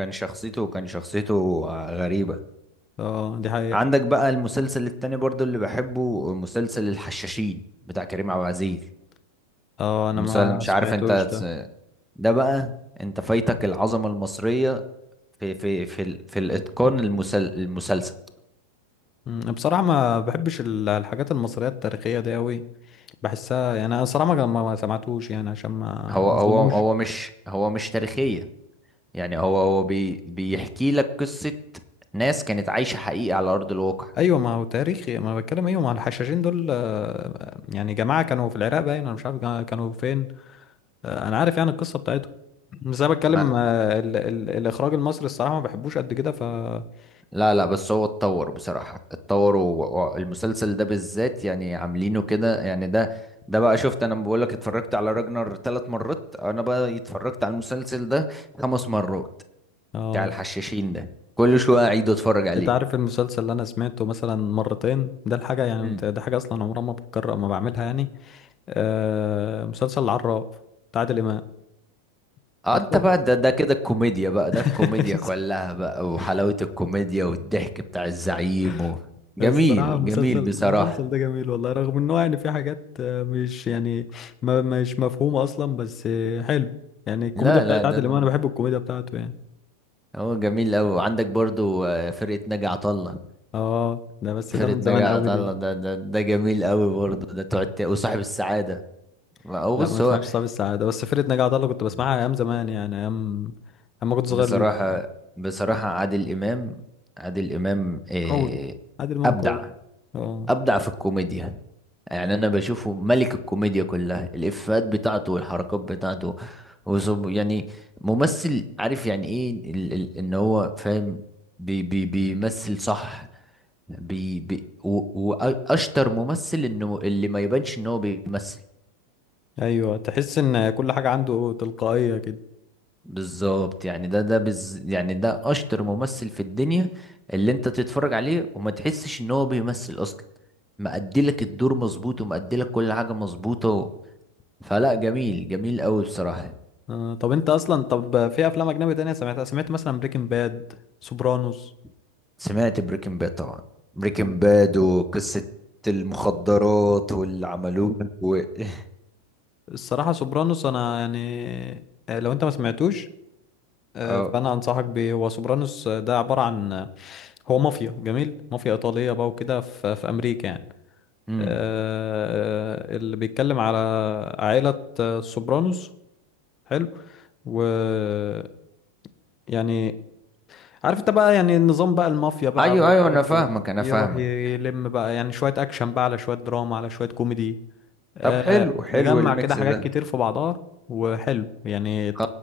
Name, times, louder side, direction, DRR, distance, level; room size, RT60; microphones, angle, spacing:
voice 1, 0.0-2.4 3.7-7.6 7.9-8.8 10.1-11.7 12.2-14.8 15.4-18.1 26.1-28.4 29.1-31.5 32.1-34.1 43.3-43.4 47.3-49.0 49.3-53.1 53.5-59.3 60.1-61.1 61.4-62.7 65.8-66.0 72.6-79.0 79.4-81.0 87.3-88.3 90.1-93.2 94.5-98.8 99.4-100.2 104.3-105.1 105.4-106.7 107.2-108.7 109.2-109.6 110.5-111.6 112.1-117.6 118.0-121.2 121.6-123.3 124.0-128.6 133.0-140.1 140.8-143.9 144.6-146.5 152.4-153.6 154.0-155.4 155.8-158.8 164.1-164.3 171.3-171.5 182.6-184.2 188.2-189.8 192.1-192.3, equal, ahead, 10 dB, 1.4 m, -24 dB
voice 2, 3.0-3.8 9.8-11.4 19.3-22.6 23.2-26.7 34.2-40.3 41.0-42.3 42.8-46.8 59.9-60.3 62.7-70.5 70.9-71.4 72.9-73.0 74.5-75.1 76.2-76.3 78.6-78.8 79.4-86.7 87.1-89.3 93.5-95.5 99.8-103.5 104.0-104.6 108.2-108.6 109.0-109.6 110.1-110.5 129.6-132.4 146.9-150.6 151.0-151.7 154.2-154.3 159.7-161.8 162.1-163.1 163.9-170.6 171.4-175.9 176.7-176.9 177.4-178.5 179.5-180.0 180.5-182.9 183.3-183.4 183.8-187.6 188.2-188.7 188.9-190.6 190.9-192.3, left 9 dB, 25° left, 13 dB, 1.2 m, -24 dB
25.5 x 10.0 x 3.7 m, 0.84 s
figure-of-eight pair, 90°, 0 cm